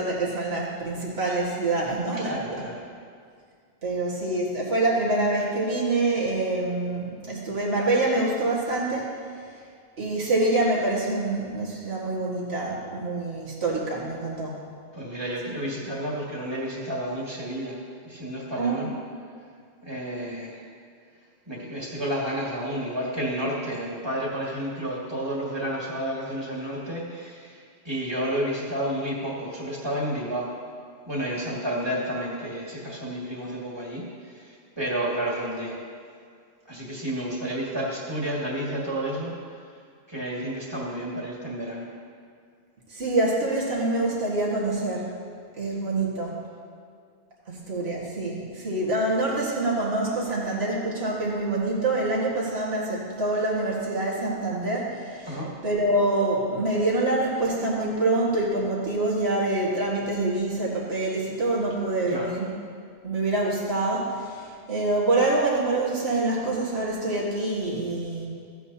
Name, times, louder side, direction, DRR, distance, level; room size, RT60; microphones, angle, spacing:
voice 1, 0.0-2.6 3.8-9.1 10.0-14.6 18.6-18.9 42.9-45.1 45.6-46.4 47.5-55.4 55.6-62.5 63.0-68.3, right 2 dB, 65° right, -5 dB, 2.0 m, -26 dB
voice 2, 2.1-2.8 14.9-17.8 18.1-18.9 19.8-20.6 21.5-27.6 27.8-30.5 31.1-34.1 34.3-35.8 36.7-39.3 40.1-41.9 55.2-55.5 62.1-62.3, right 1 dB, 25° right, -5 dB, 2.0 m, -31 dB
15.5 x 8.2 x 2.8 m, 2.2 s
omnidirectional pair, 1.1 m